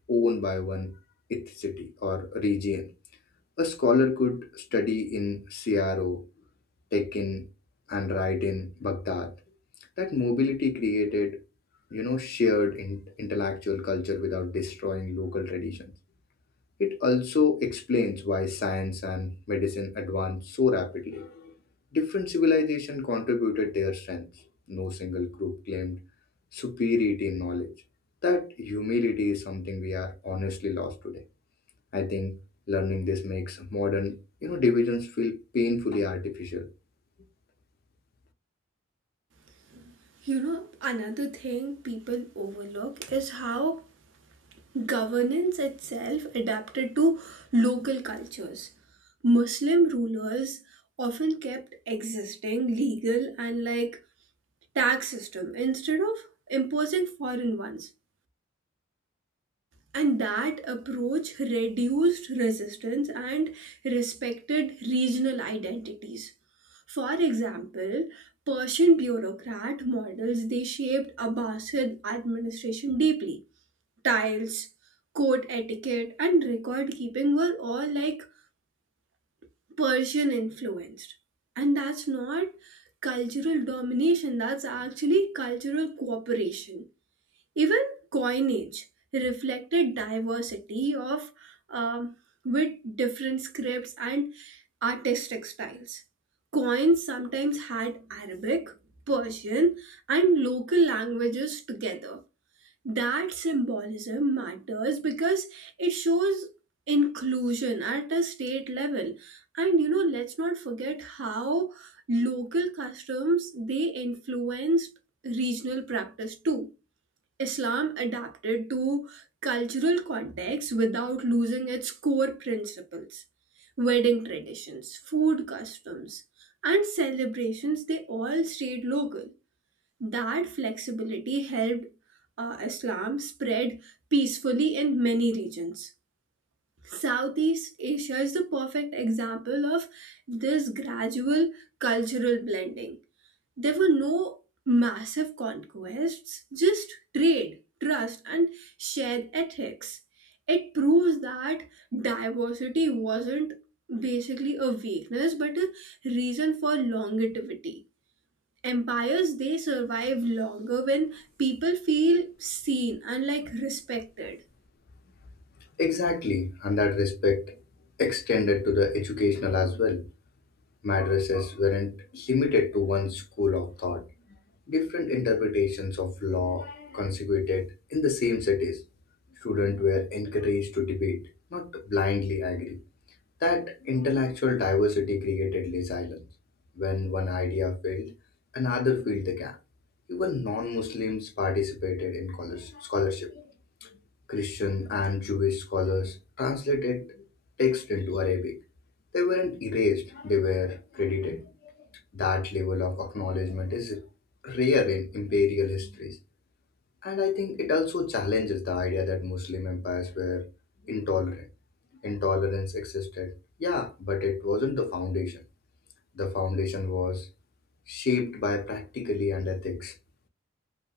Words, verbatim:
owned by one ethnicity or region. A scholar could study in Cairo, Tekin, and write in Baghdad. That mobility created, you know, shared in, intellectual culture without destroying local traditions. It also explains why science and medicine advanced so rapidly. Different civilizations contributed their strengths. No single group claimed superiority in knowledge. That humility is something we are honestly lost today. I think learning this makes modern, you know, divisions feel painfully artificial. You know, another thing people overlook is how governance itself adapted to local cultures. Muslim rulers often kept existing legal and like tax system instead of imposing foreign ones. And that approach reduced resistance and respected regional identities. For example, Persian bureaucrat models they shaped Abbasid administration deeply. Tiles, court etiquette, and record keeping were all like Persian influenced. And that's not cultural domination, that's actually cultural cooperation. Even coinage reflected diversity of um, with different scripts and artistic styles. Coins sometimes had Arabic, Persian, and local languages together. That symbolism matters because it shows inclusion at a state level. And you know, let's not forget how local customs they influenced regional practice too. Islam adapted to cultural context without losing its core principles. Wedding traditions, food customs, and celebrations, they all stayed local. That flexibility helped uh, Islam spread peacefully in many regions. Southeast Asia is the perfect example of this gradual cultural blending. There were no massive conquests, just trade, trust, and shared ethics. It proves that diversity wasn't basically a weakness but a reason for longevity. Empires they survive longer when people feel seen and like respected. Exactly, and that respect extended to the educational as well. Madrasas weren't limited to one school of thought. Different interpretations of law consequated in the same cities. Students were encouraged to debate, not blindly agree. That intellectual diversity created resilience. When one idea failed, another filled the gap. Even non Muslims participated in college- scholarship. Christian and Jewish scholars translated text into Arabic. They weren't erased, they were credited. That level of acknowledgement is rare in imperial histories. And I think it also challenges the idea that Muslim empires were intolerant. Intolerance existed, yeah, but it wasn't the foundation. The foundation was shaped by practically and ethics.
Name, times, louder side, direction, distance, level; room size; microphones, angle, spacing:
voice 1, 0.1-0.9 1.3-2.9 3.6-6.2 6.9-7.5 7.9-9.3 10.0-11.4 11.9-15.9 16.8-21.5 21.9-24.3 24.7-26.0 26.5-27.7 28.2-31.2 31.9-32.4 32.7-36.7 165.8-167.5 168.0-170.0 170.8-174.0 174.7-178.8 179.4-181.2 181.5-182.8 183.4-186.2 186.8-188.1 188.5-189.6 190.1-193.5 193.8-193.9 194.3-197.2 197.6-198.6 199.1-201.7 202.1-204.0 204.4-206.2 207.0-210.5 210.8-211.5 212.0-213.3 213.6-215.4 216.1-217.3 217.9-219.9, left 4 dB, 50° left, 0.4 m, -28 dB
voice 2, 40.2-43.8 44.7-48.7 49.2-50.6 51.0-54.0 54.8-57.9 59.9-66.3 66.9-73.4 74.0-74.7 75.1-78.3 79.8-81.1 81.6-86.8 87.6-88.8 89.1-92.1 92.4-96.0 96.5-98.7 99.1-102.2 102.8-106.5 106.9-114.9 115.2-116.7 117.4-123.2 123.8-126.2 126.6-129.3 130.0-131.9 132.4-133.8 134.1-135.9 136.8-143.0 143.6-144.4 144.7-147.5 147.8-150.0 150.5-151.7 151.9-153.6 153.9-157.8 158.6-164.4, right 3 dB, 65° right, 0.5 m, -28 dB
2.7 x 2.3 x 2.3 m
head